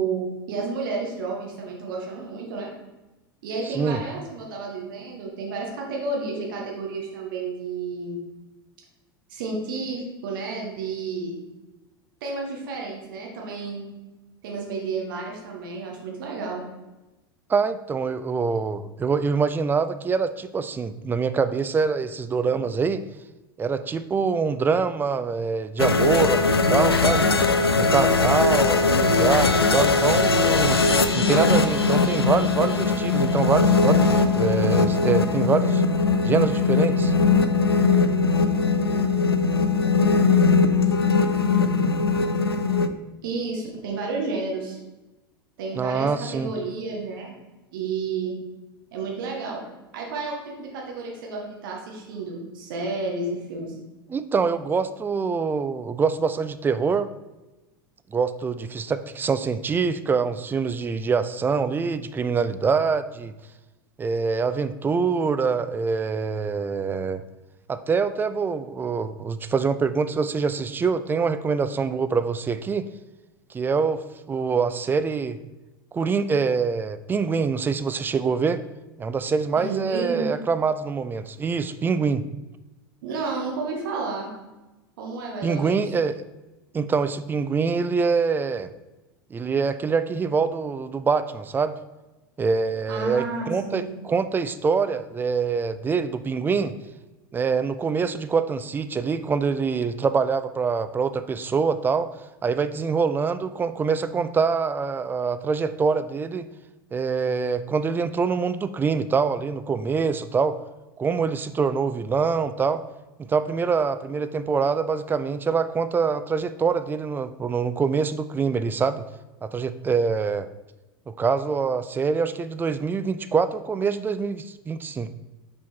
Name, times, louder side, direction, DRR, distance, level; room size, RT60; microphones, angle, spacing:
voice 1, 0.0-2.7 3.4-8.2 9.3-11.4 12.2-13.8 14.4-16.6 43.2-44.8 45.6-47.3 47.7-48.3 48.9-49.6 49.9-53.7 79.6-80.3 83.0-84.3 85.0-85.8 92.9-93.9, right 4 dB, 60° right, -1 dB, 1.4 m, -31 dB
voice 2, 17.5-23.0 23.6-27.3 27.8-30.8 31.1-35.8 36.2-37.1 45.7-46.5 54.1-57.1 58.1-63.3 64.0-67.2 67.7-72.9 73.5-74.0 74.3-75.4 75.9-78.6 79.0-82.2 85.4-86.2 86.7-88.7 89.3-91.7 92.4-96.7 97.3-102.1 102.4-106.5 106.9-110.6 111.0-112.8 113.2-119.0 119.4-120.5 121.1-125.1, right 5 dB, 15° right, 12 dB, 0.3 m, -25 dB
sound 1, 25.8-42.9, left 4 dB, 90° left, 0.4 m, -20 dB
5.7 x 4.4 x 4.4 m, 1.1 s
figure-of-eight pair, 80°, 12 cm